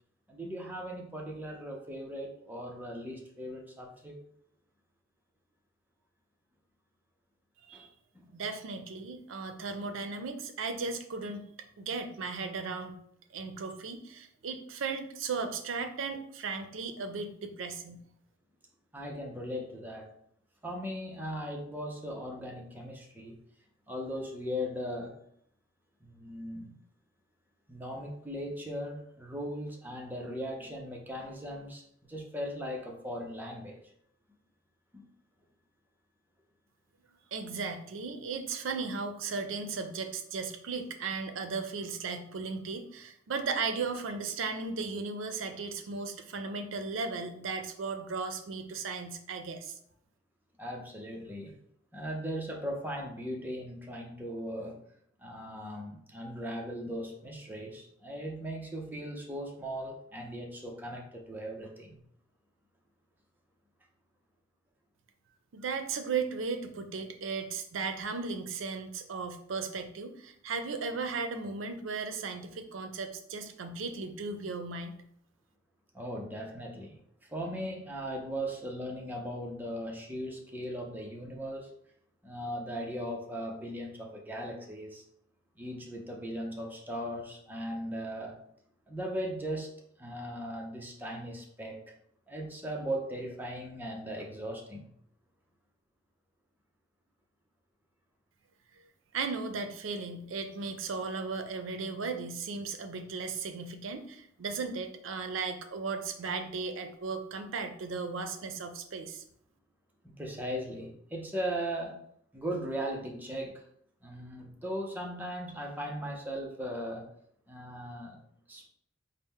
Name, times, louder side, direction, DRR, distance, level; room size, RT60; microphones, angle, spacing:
voice 1, 0.3-4.2 7.7-7.9 8.1-8.3 18.9-20.1 20.6-23.4 23.9-25.1 26.0-26.7 27.7-33.8 34.9-35.1 50.6-51.5 51.9-54.8 55.2-62.0 75.9-77.0 77.3-81.7 82.2-85.0 85.6-88.4 88.9-89.7 90.0-91.8 92.3-94.9 110.0-112.0 112.3-113.6 114.0-117.1 117.5-118.2 118.5-118.6, equal, 10° right, 0 dB, 0.5 m, -38 dB
voice 2, 8.3-11.5 11.8-13.0 13.3-18.0 37.3-49.8 65.5-75.0 99.1-109.2, right 4 dB, 80° right, 8 dB, 0.4 m, -36 dB
4.1 x 2.0 x 3.6 m, 0.69 s
head